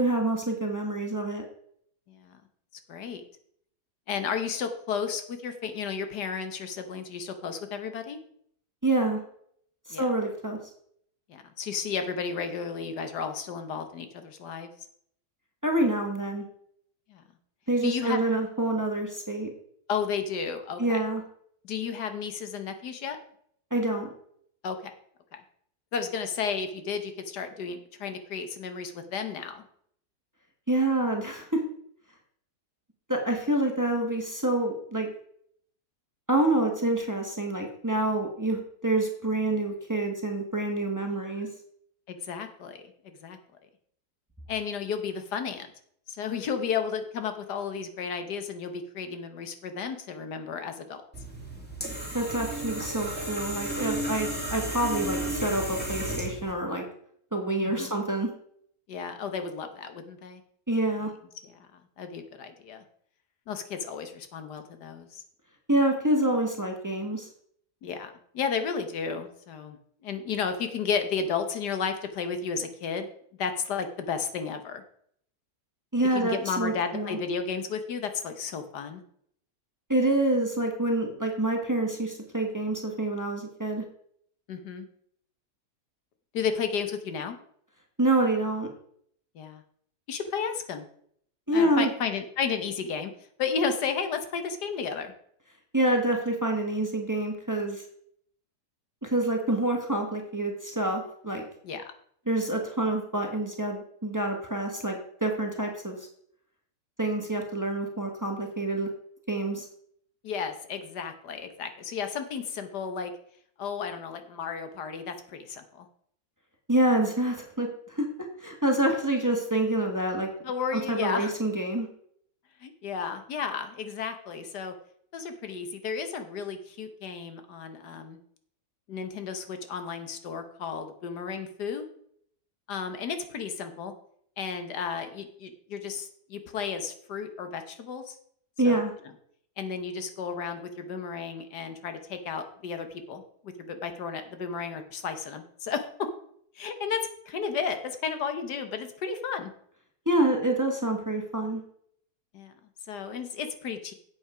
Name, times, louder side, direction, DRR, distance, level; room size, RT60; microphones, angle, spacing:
voice 1, 0.0-1.4 8.8-9.2 9.9-10.6 15.6-16.4 17.7-19.5 20.8-21.2 23.7-24.1 30.7-31.6 33.1-35.1 36.3-41.5 52.1-56.8 57.3-58.3 60.7-61.1 65.7-67.3 75.9-77.2 79.9-83.8 88.0-88.7 91.5-91.9 95.7-97.8 99.0-101.5 102.3-105.9 107.0-108.9 109.3-109.7 116.7-118.1 118.4-120.3 120.7-121.9 138.6-138.9 150.0-151.6, right 1 dB, 10° right, 2 dB, 1.4 m, -27 dB
voice 2, 2.1-2.4 2.9-3.2 4.1-8.2 9.9-10.1 11.3-14.7 17.1-17.2 17.8-18.2 19.9-21.0 21.6-23.2 24.6-24.9 25.3-25.4 25.9-29.6 41.2-41.3 42.1-42.8 43.2-43.4 44.5-45.7 46.1-51.0 57.6-57.9 58.9-60.4 61.4-62.8 63.5-65.2 67.8-69.8 70.0-73.1 73.4-74.8 76.1-79.0 84.5-84.9 86.3-87.4 89.3-89.6 90.1-90.8 91.5-93.1 93.4-95.1 101.6-101.8 110.2-113.1 113.6-115.9 120.4-121.3 122.6-124.7 125.1-128.2 128.9-131.8 132.7-133.9 134.4-138.2 138.6-138.8 139.6-146.1 146.5-149.5 152.3-152.5 152.9-153.9, left 6 dB, 80° left, 8 dB, 1.6 m, -33 dB
sound 1, 51.1-56.5, right 1 dB, 5° left, 2.6 m, -33 dB
8.5 x 7.9 x 5.0 m, 0.65 s
omnidirectional pair, 1.8 m